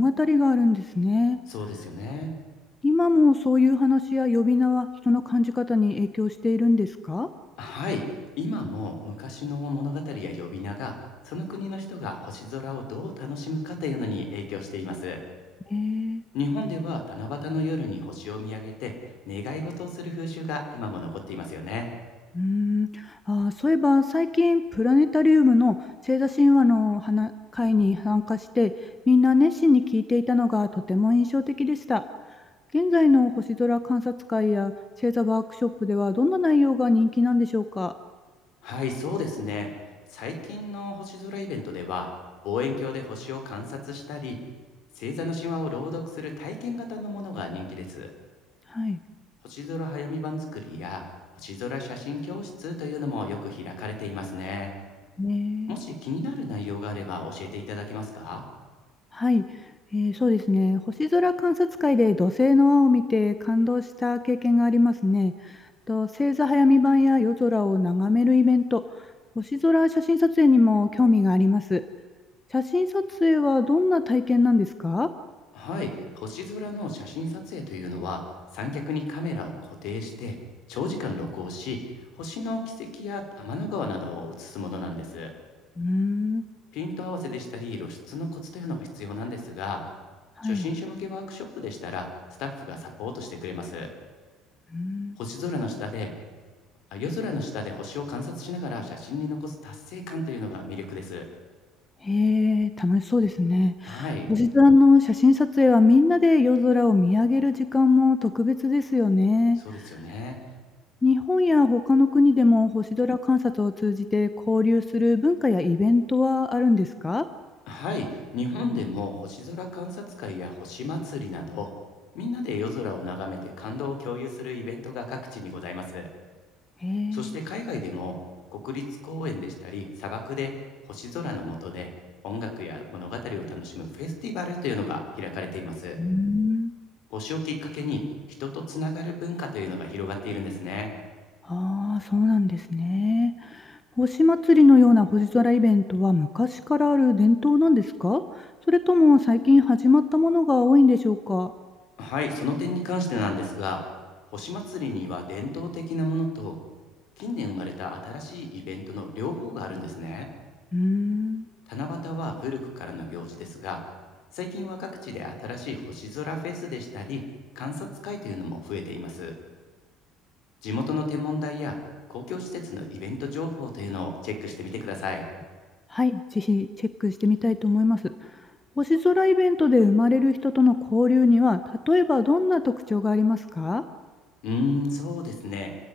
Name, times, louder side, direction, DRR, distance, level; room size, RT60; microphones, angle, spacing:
voice 1, 0.0-1.4 2.8-7.3 15.7-16.2 22.3-25.8 26.0-28.7 29.1-32.0 32.7-34.7 35.0-37.9 48.7-49.0 55.2-55.8 59.1-59.4 59.9-68.8 69.4-71.8 72.5-75.1 85.8-86.4 90.4-90.7 94.7-95.2 102.0-109.9 111.0-117.2 126.8-127.4 136.0-136.7 141.5-151.5 160.7-161.5 175.9-178.3 178.8-183.8, left 3 dB, 15° left, 11 dB, 0.8 m, -21 dB
voice 2, 1.5-2.3 7.6-10.9 11.2-15.2 16.3-18.9 19.3-21.9 38.6-39.7 40.1-42.1 42.4-44.4 45.0-48.1 49.4-51.0 51.4-54.7 55.7-58.4 75.5-78.2 78.5-80.4 80.7-81.8 82.2-85.3 86.7-89.8 90.4-92.1 92.4-93.9 95.2-96.1 96.9-101.3 103.9-104.3 109.6-110.4 117.7-121.7 122.1-126.1 127.1-128.2 128.5-130.6 130.9-131.9 132.2-136.0 137.1-138.1 138.4-140.9 152.0-153.8 154.3-156.6 157.2-160.3 161.7-163.8 164.3-167.3 167.5-169.3 170.6-171.8 172.1-175.2 184.4-185.7, left 3 dB, 65° left, 6 dB, 4.7 m, -32 dB
27.5 x 16.0 x 9.8 m, 1.4 s
cardioid pair, 160°, 0 cm